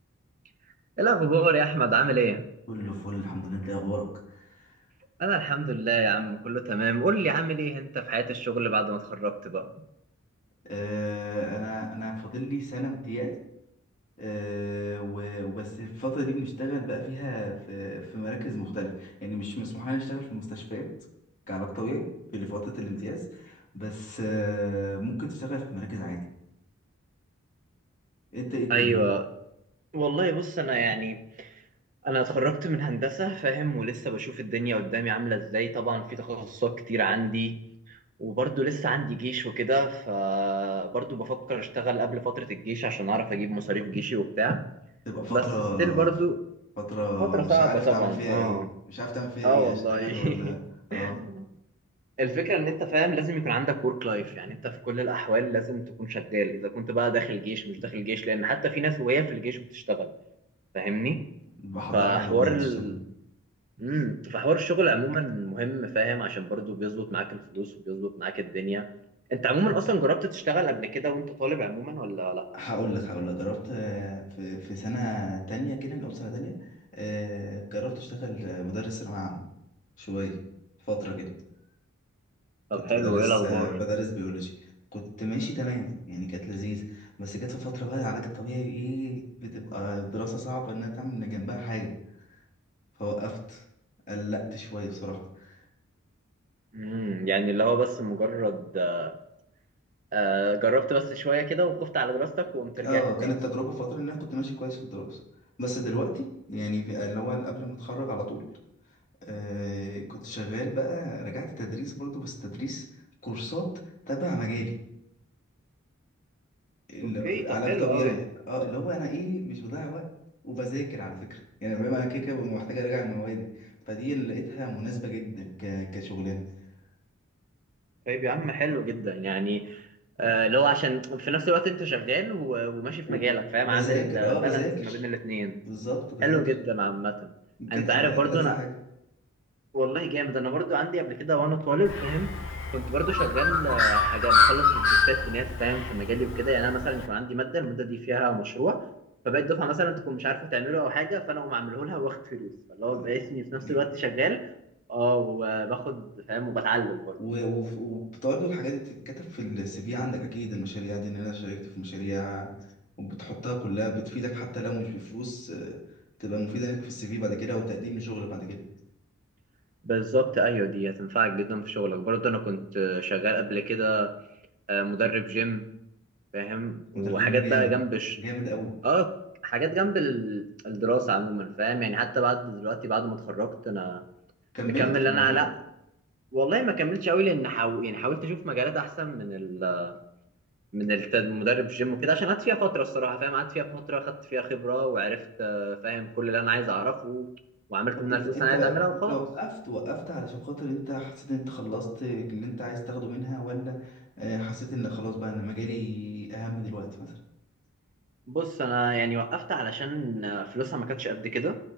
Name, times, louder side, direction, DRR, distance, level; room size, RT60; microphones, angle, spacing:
voice 1, 1.0-2.4 5.2-9.7 28.7-29.3 29.9-31.5 32.0-37.6 38.2-44.6 45.3-45.5 45.8-46.4 47.2-48.7 49.4-50.6 50.9-51.5 52.2-60.1 60.7-61.2 61.9-63.0 63.8-68.9 69.3-72.6 82.7-83.7 96.7-99.1 100.1-103.3 117.0-118.2 128.1-129.8 130.2-135.6 136.2-137.3 137.7-138.6 139.7-142.3 142.7-148.8 149.2-154.5 154.9-157.2 169.8-174.1 174.7-175.6 176.3-178.2 178.8-179.1 179.4-184.0 184.7-185.5 186.3-190.0 190.7-197.3 197.7-199.2 208.3-211.6, right 3 dB, 40° right, 9 dB, 0.6 m, -27 dB
voice 2, 2.7-4.7 10.7-13.3 14.2-20.9 21.5-22.1 22.3-26.2 28.3-29.0 45.1-46.1 46.8-48.6 48.9-50.6 50.9-51.2 61.6-62.9 72.5-76.7 77.0-79.4 80.0-80.4 80.9-81.3 82.7-84.5 84.9-91.9 93.0-93.6 94.1-95.6 102.8-105.2 105.6-108.4 109.2-112.8 113.2-113.7 114.0-114.7 116.9-120.1 120.4-126.4 133.1-133.2 133.6-135.0 135.6-136.4 137.6-138.7 152.9-153.0 153.5-153.7 157.2-162.5 163.0-165.8 166.2-168.6 176.9-177.7 178.2-178.7 184.5-185.4 198.0-207.1, equal, 35° left, -3 dB, 1.8 m, -32 dB
Bird, 141.8-147.1, left 4 dB, 60° left, 0.7 m, -25 dB
12.5 x 4.5 x 3.8 m, 0.79 s
head